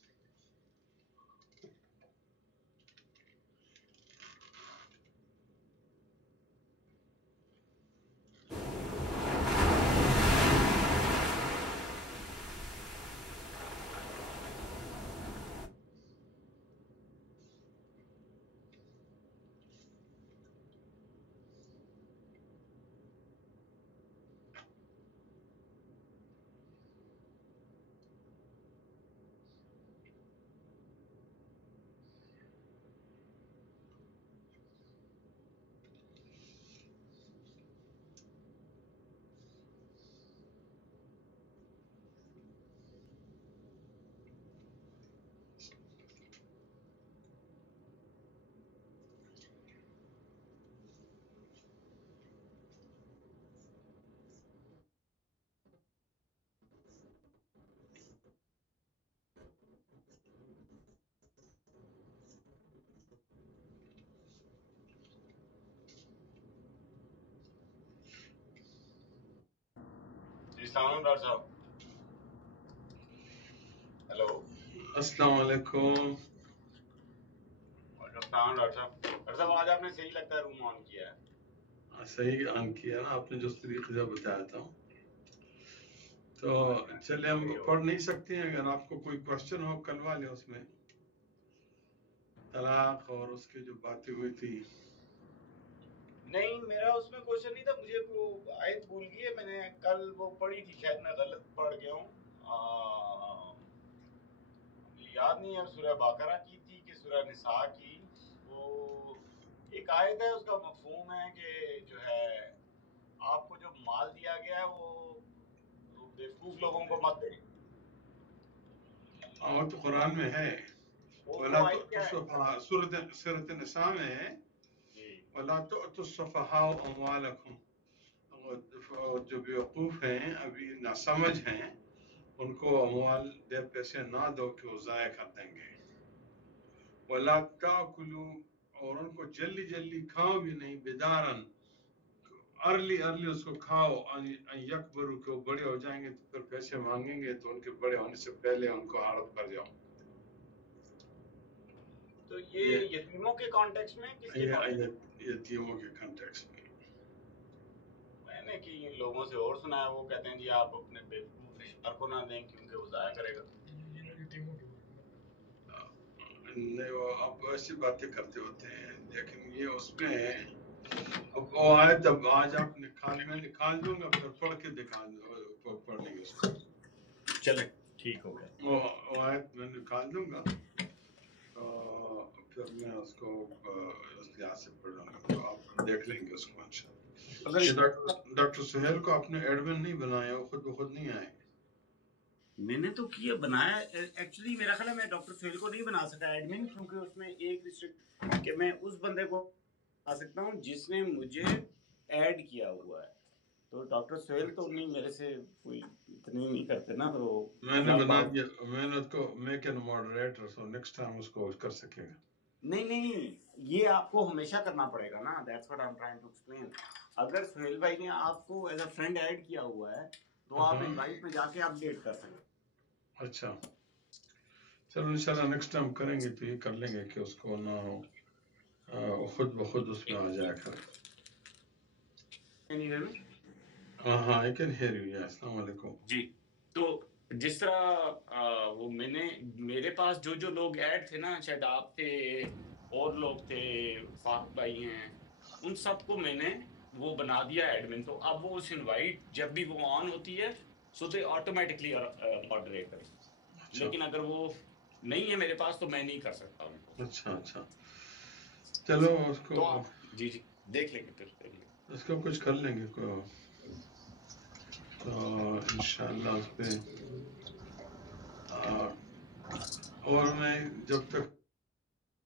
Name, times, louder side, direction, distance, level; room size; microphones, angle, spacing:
voice 1, 4.2-4.9 45.6-45.7 59.4-59.5 68.1-68.3 73.2-73.5 74.8-76.1 81.9-84.7 85.6-86.1 86.4-90.6 92.5-94.6 119.4-120.7 121.4-121.6 122.1-124.3 125.3-127.5 128.3-128.6 128.9-131.7 132.4-135.9 137.1-138.4 138.7-141.4 142.6-149.7 150.0-150.1 150.9-151.2 151.7-151.8 152.6-152.8 154.3-154.9 155.1-156.8 164.0-164.1 165.7-165.9 166.2-174.1 174.6-176.2 178.3-180.4 181.6-182.3 182.6-185.1 185.4-185.5 185.9-186.9 187.2-191.3 204.4-204.5 207.6-212.1 220.7-220.9 223.2-223.6 224.9-228.0 228.9-230.8 234.0-235.9 253.5-253.9 257.0-258.5 258.9-259.8 261.9-263.2 263.6-263.8 265.0-267.6 268.5-268.9 270.0-271.3, right 1 dB, 65° right, 0.7 m, -34 dB
sound 1, 8.5-15.7, left 1 dB, ahead, 0.7 m, -32 dB
voice 2, 69.8-75.0 77.8-81.1 86.6-87.0 87.4-87.7 92.4-92.6 95.2-112.5 113.2-115.2 115.8-119.5 121.2-122.2 125.0-125.2 152.3-154.7 158.2-164.7 170.9-171.3 173.1-173.4 173.8-174.3 174.9-175.0 176.0-176.6 177.3-177.7 178.0-178.5 180.3-180.9 181.4-181.5 185.1-185.9 187.4-187.7 192.6-197.9 198.2-199.4 200.1-201.6 202.1-203.1 203.7-207.5 207.8-208.3 212.6-220.1 220.5-222.4 230.1-230.2 230.8-231.1 232.7-234.0 236.0-236.3 236.7-237.0 237.3-242.5 242.9-245.1 245.6-246.6 246.9-250.6 250.9-253.1 253.7-254.6 255.0-256.8 259.6-260.4 260.7-261.6, left 5 dB, 85° left, 0.5 m, -36 dB
voice 3, 242.4-243.0 243.4-244.2 245.1-245.9 253.2-253.6 256.9-258.7 261.6-262.1 263.1-270.4 270.7-271.3, right 3 dB, 20° right, 0.3 m, -49 dB
2.4 x 2.2 x 2.7 m
head